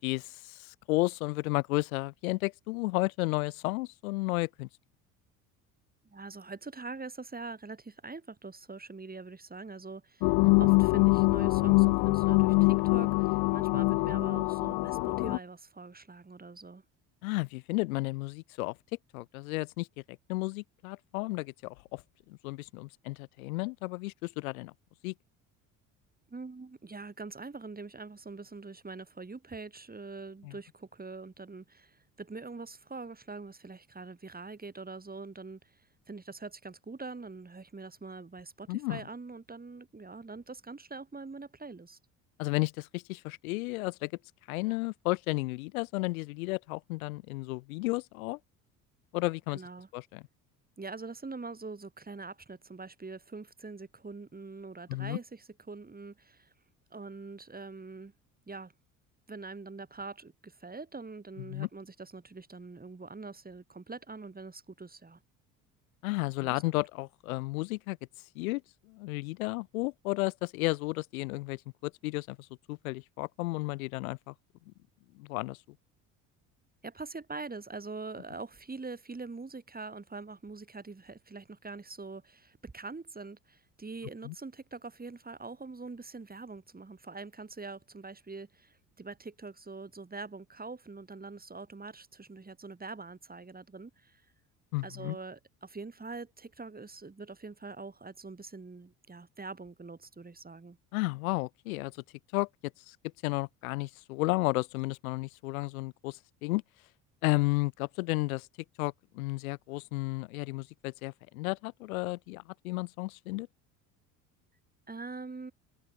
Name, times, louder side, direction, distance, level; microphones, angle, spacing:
voice 1, 0.0-4.7 10.4-10.7 13.7-14.1 17.2-18.7 19.1-19.9 20.3-22.0 22.3-24.7 25.0-25.1 30.4-30.5 38.7-39.0 42.4-44.1 44.5-48.4 49.1-49.6 49.9-50.2 54.9-55.2 61.4-61.7 66.0-68.0 68.3-68.6 68.9-72.4 72.7-74.3 75.2-75.6 84.2-84.3 94.7-95.2 100.9-101.9 102.3-102.5 102.9-103.0 103.2-106.6 107.2-108.5 108.8-113.5, left 23 dB, 80° left, 1.3 m, -33 dB
voice 2, 6.0-10.3 10.6-16.8 26.3-35.6 36.1-42.0 49.5-49.9 50.8-56.5 56.9-58.1 58.5-58.7 59.3-65.2 66.4-66.6 76.8-94.2 94.8-100.8 114.9-115.5, right 3 dB, 20° right, 7.9 m, -44 dB
sound 1, 10.2-15.4, left 27 dB, 65° left, 0.8 m, -24 dB
hypercardioid pair, 65°, 41 cm